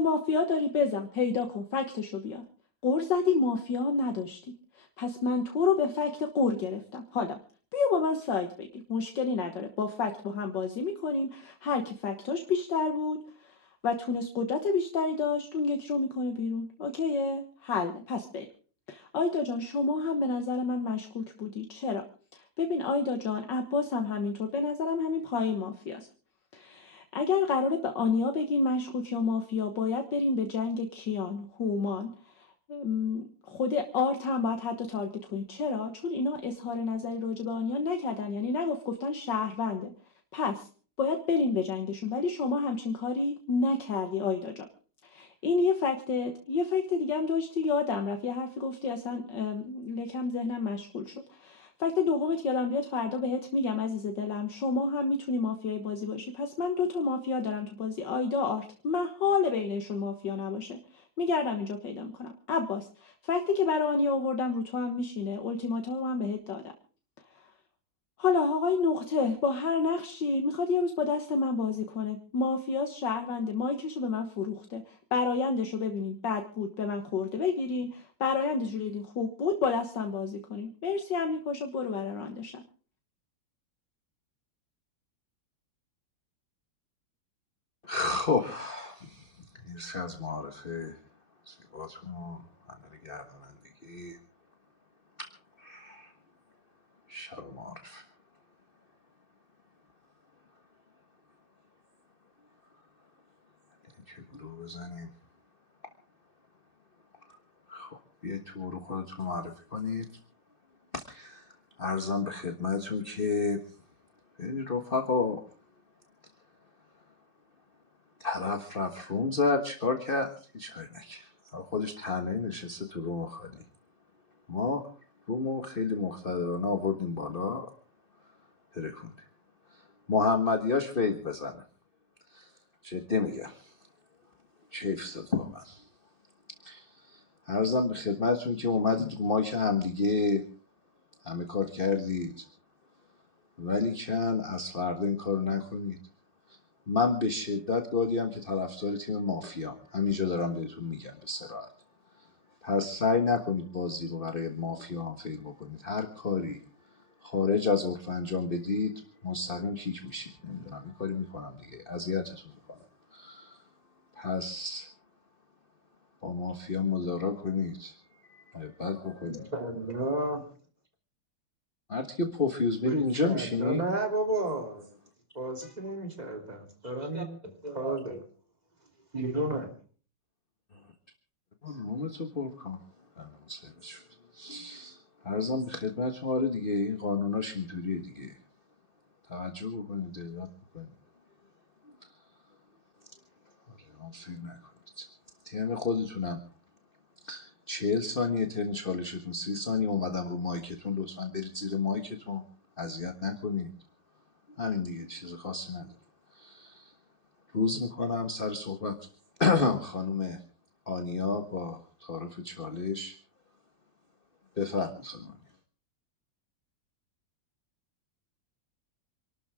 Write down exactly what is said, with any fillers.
مافیا داری بزن، پیدا کن، فکتشو بیار. قر زدی مافیا نداشتی، پس من تو رو به فکت قر گرفتم. حالا بیا با من ساید بگیر، مشکلی نداره، با فکت با هم بازی میکنیم. هر کی فکتاش بیشتر بود و تونست قدرت بیشتری داشت اون یکی رو میکنه بیرون. اوکیه؟ حل. پس بریم. آیدا جان شما هم به نظر من مشکوک بودی. چرا؟ ببین آیدا جان، عباس هم همینطور، به نظرم همین پای مافیاست. اگر قراره به آنیا بگین مشکوک یا مافیا، باید بریم به جنگ کیان، هومان، خود آرت هم باید حتی تارگت کنید. چرا؟ چون اینا اظهار نظری راجع به آنیا نکردن، یعنی نگفت، گفتن شهرونده. پس باید بریم به جنگشون، ولی شما همچین کاری نکردی آیدا جان. این یه فکتت. یه فکت دیگه هم داشتی یادم رفت، یه حرفی گفتی اصلا یکم ذهنم مشغول شد. فکت دومت یادم بیاد فردا بهت میگم عزیز دلم. شما هم میتونی مافیای بازی باشی. پس من دو تا مافیا دارم تو بازی، آیدا آرت، محال بینشون مافیا نباشه. میگردم اینجا پیدا میکنم. عباس، فکتی که برای آنیا آوردم رو تو هم میشینه، التیماتوم هم بهت دادم. حالا آقای نقطه با هر نقشی میخواد یه روز با دست من بازی کنه. مافیاس، شهرونده، مایکشو به من فروخته. برایندشو ببینید بد بود به من خورده بگیرین، برایندشو دیدین خوب بود با دستم بازی کنین. مرسی امیر پاشا، برو برای راندشم. خب مرسی از معارفه زیباتون، عمل گردانندگی، شب معارفه. که گروه بزنیم. خب بیایید تو گروه خودتون معرفی کنید. عرضم به خدمتتون که ببینید رفقا، طرف رفت روم زد، چیکار کرد؟ هیچ کاری نکرد، خودش تنهایی نشسته تو روم خالی. ما رومو خیلی مقتدرانه آوردیم بالا، ترکوندیم. محمدیاش فید بزنه، جدی میگم، کیف زد با من. عرضم به خدمتتون که اومدید رو مایک هم دیگه همه کار کردید، ولی کن از فردا این کار نکنید. من به شدت گادیم که طرفدار تیم مافیا، همینجا دارم بهتون میگم به صراحت. پس سعی نکنید بازی رو برای مافیا هم فیل بکنید. هر کاری خارج از عرف انجام بدید مستقیم کیک میشید. نمیدونم این کاری میکنم دیگه، اذیتتون میکنم. پس با مافیا مدارا کنید، محبت بکنید. مردی که پوفیوز میریم اینجا میشینی؟ نه بابا بازی که نمی کردم، دارم کار دارم بیرونم. رومتو پر کن. عرضم به خدمتتون آره دیگه، این قانوناش اینطوریه دیگه، توجه بکنید، دقت بکنید، آره آن فکر نکنید. ترم خودتونم چهل ثانیه، ترم چالشتون سی ثانیه. اومدم رو مایکتون، لطفا برید زیر مایکتون، اذیت نکنید. همین دیگه، چیز خاصی نداره. روز میکنم سر صحبت خانم آنیا با تعارف چالش. بفرمایید خانم آنیا.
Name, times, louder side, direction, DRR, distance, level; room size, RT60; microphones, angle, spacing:
voice 1, 0.0-2.4 2.8-4.4 4.8-7.4 7.7-13.6 13.8-18.5 18.9-22.0 22.3-26.1 26.5-32.1 32.4-39.9 40.3-40.7 41.0-44.6 45.0-66.6 68.2-82.6, left 4 dB, 70° left, 5 dB, 2.0 m, -29 dB
voice 2, 87.8-91.0 91.5-94.2 95.2-95.3 95.6-96.1 97.1-98.0 104.1-105.1 107.7-110.1 110.9-111.5 111.8-113.6 114.4-115.4 118.2-120.3 120.5-123.6 124.5-124.8 125.3-127.7 128.7-129.3 129.7-131.6 132.3-132.5 132.8-133.7 134.7-135.9 136.6-140.4 141.2-142.5 143.6-146.0 146.5-146.6 146.9-151.7 152.2-152.3 152.6-156.6 157.2-158.9 159.2-162.8 163.1-163.6 164.1-164.9 166.2-168.0 168.2-169.6 171.9-173.9 181.6-182.8 183.2-184.0 184.3-188.4 189.3-190.5 190.7-190.9 193.9-194.6 195.0-195.1 195.4-196.4 197.2-202.4 202.8-203.7 204.6-205.9 206.3-206.9 207.5-209.0 209.4-210.4 210.9-213.1 214.6-215.4, left 4 dB, 30° left, 5 dB, 1.5 m, -31 dB
voice 3, 169.2-170.4 172.8-174.9 175.3-178.2 179.1-179.7, right 2 dB, 20° right, 3 dB, 3.2 m, -32 dB
27.5 x 12.5 x 3.6 m, 0.41 s
omnidirectional pair, 2.0 m